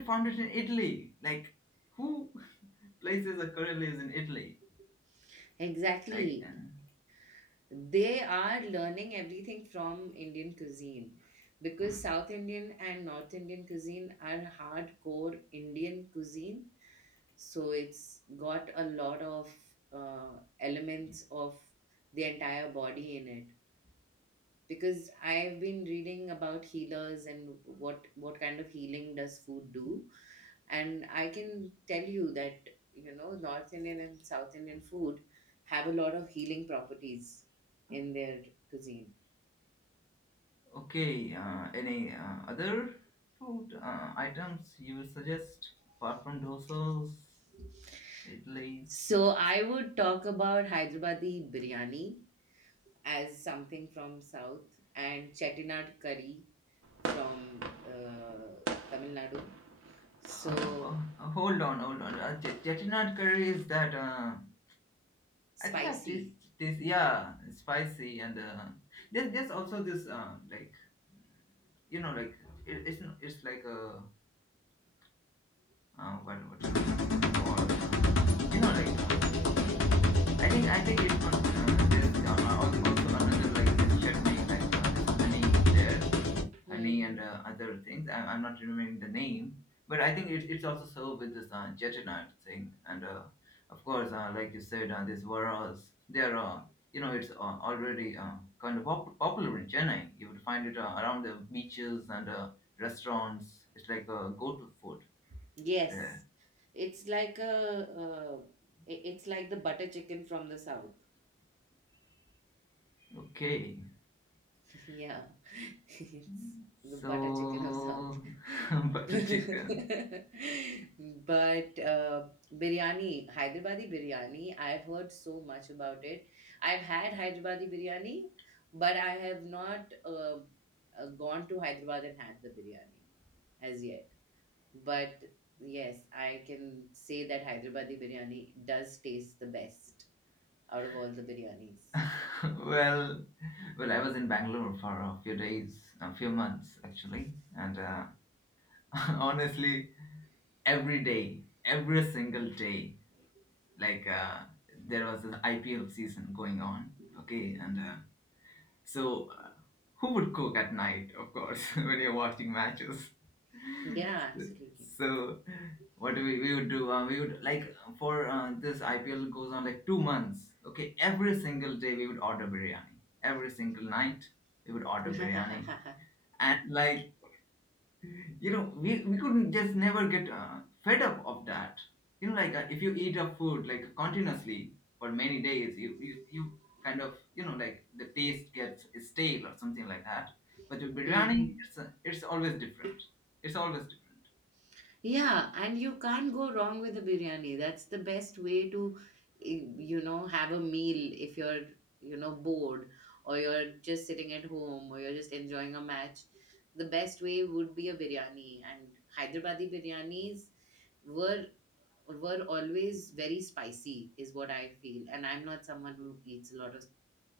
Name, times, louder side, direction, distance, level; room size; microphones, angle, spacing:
voice 1, 0.0-1.5 2.0-2.5 3.0-4.5 6.1-6.8 11.8-12.0 40.7-43.0 43.4-45.7 46.0-47.1 48.2-48.9 60.3-64.5 65.6-66.3 66.6-70.8 71.9-74.1 76.0-79.3 80.4-86.1 86.7-89.6 89.9-96.7 96.9-103.6 103.8-105.0 105.9-106.2 113.1-113.9 114.7-115.0 116.3-116.7 117.0-119.8 140.8-141.0 141.9-148.1 148.9-150.2 150.6-152.9 153.8-158.0 158.4-158.6 158.9-159.5 160.0-163.1 163.5-164.0 164.3-164.5 165.0-172.9 173.2-174.2 174.7-175.7 176.4-177.1 178.0-181.9 182.2-184.7 185.0-186.5 186.8-190.3 190.7-192.9 193.4-193.9, left 1 dB, 15° left, 0.4 m, -35 dB
voice 2, 5.3-6.4 7.2-7.5 7.7-17.0 17.4-19.6 19.9-21.6 22.1-23.5 24.7-32.6 32.9-35.2 35.7-37.3 37.9-39.1 47.5-48.6 48.9-52.3 53.0-54.7 54.9-56.4 57.1-59.5 60.2-61.0 65.7-66.2 86.7-87.1 105.6-106.1 106.7-108.5 108.9-110.9 114.7-116.3 116.8-130.5 130.9-132.9 133.6-134.0 134.7-135.3 135.6-139.7 140.7-141.8 157.0-157.6 163.8-164.7 175.0-176.0 186.0-186.2 191.0-191.3 192.8-192.9 194.7-199.1 199.4-201.7 202.0-206.1 206.5-210.4 211.0-211.5 212.1-216.8, right 2 dB, 35° right, 0.5 m, -37 dB
sound 1, 56.8-63.6, right 4 dB, 90° right, 0.5 m, -43 dB
sound 2, 76.6-86.4, left 1 dB, 85° left, 0.5 m, -28 dB
2.3 x 2.1 x 3.2 m
head